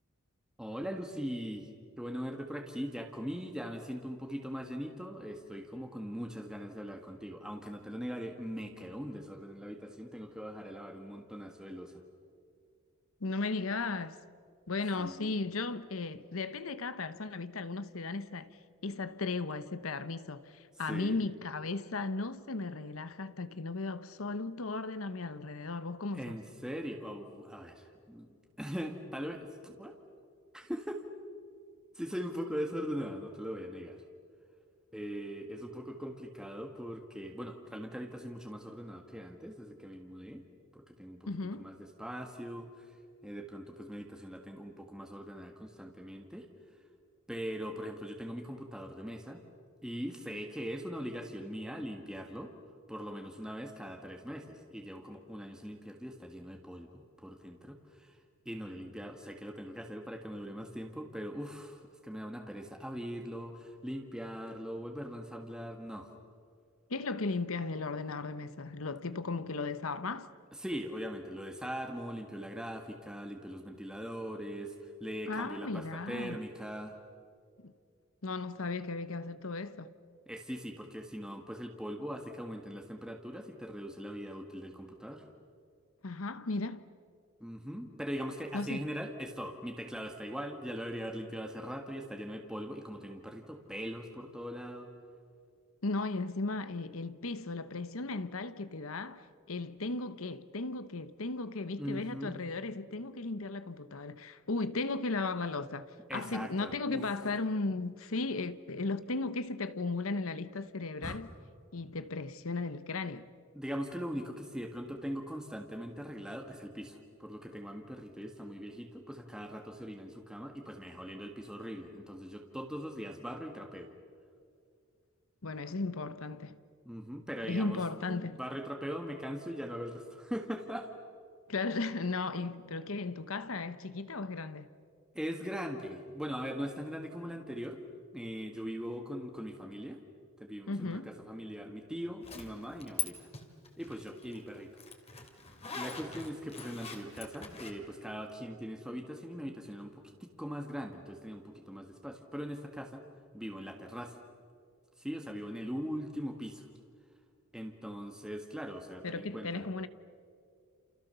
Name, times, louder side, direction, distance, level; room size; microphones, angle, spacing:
voice 1, 0.6-1.7 2.0-12.0 15.0-15.3 20.8-21.2 26.1-29.9 30.5-31.0 31.9-34.0 34.9-40.4 40.7-41.3 41.6-42.9 43.2-46.5 47.3-49.4 49.8-52.5 52.9-58.2 58.4-66.1 70.5-77.0 80.3-85.2 87.4-94.9 101.8-102.4 106.1-107.0 111.0-111.2 113.5-123.9 126.8-127.8 128.4-130.9 135.1-137.8 138.1-140.0 140.4-143.3 143.8-144.7 145.7-153.0 153.3-154.2 155.0-156.6 157.5-159.6, equal, 5° right, 1.7 m, -41 dB
voice 2, 13.2-14.2 14.7-26.4 41.3-41.7 66.9-70.3 75.3-76.4 77.6-77.7 78.2-79.9 86.0-86.8 88.5-88.8 95.8-105.8 106.1-111.3 111.7-113.2 125.4-126.6 127.4-128.4 131.5-134.7 140.7-141.1 159.0-159.9, left 3 dB, 75° left, 1.0 m, -36 dB
Zipper (clothing), 142.2-143.1 143.3-147.7, left 6 dB, 30° left, 3.0 m, -41 dB
29.5 x 29.0 x 6.9 m
head